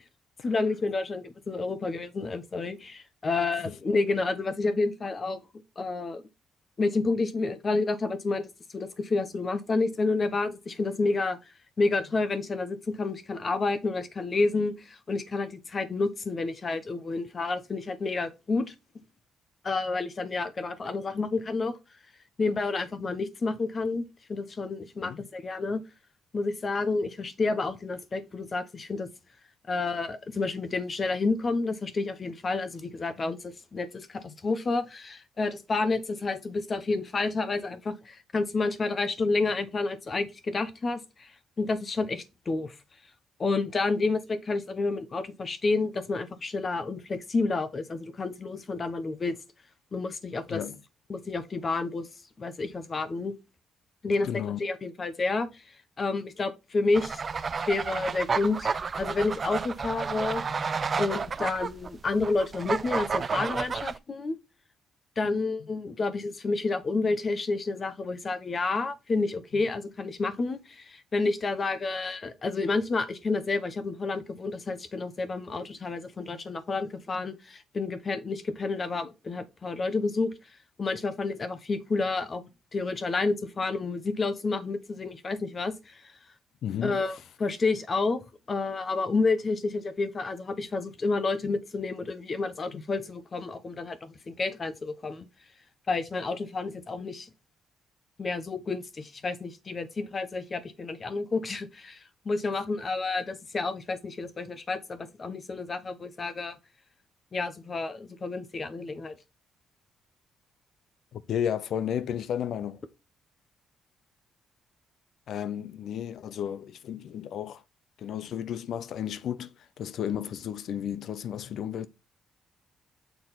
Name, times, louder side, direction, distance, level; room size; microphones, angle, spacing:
voice 1, 0.4-5.4 5.8-6.2 6.8-11.4 11.8-18.7 19.6-21.7 22.4-25.8 26.3-29.1 29.7-41.3 41.6-42.7 43.4-49.3 49.9-50.6 51.1-52.1 52.4-53.3 54.0-55.5 56.0-57.2 57.7-58.7 59.0-60.4 61.0-64.4 65.2-80.3 80.8-86.0 86.8-88.2 88.5-95.3 95.9-97.3 98.2-106.5 107.3-109.1, left 3 dB, 40° left, 1.1 m, -30 dB
voice 2, 54.2-54.6 69.5-69.6 86.6-87.2 92.7-92.8 111.1-112.8 115.3-117.6 118.0-121.9, left 9 dB, 70° left, 0.6 m, -33 dB
sound 1, 56.9-64.0, right 5 dB, 40° right, 0.4 m, -31 dB
6.9 x 3.8 x 4.2 m
cardioid pair, 90°, 0 cm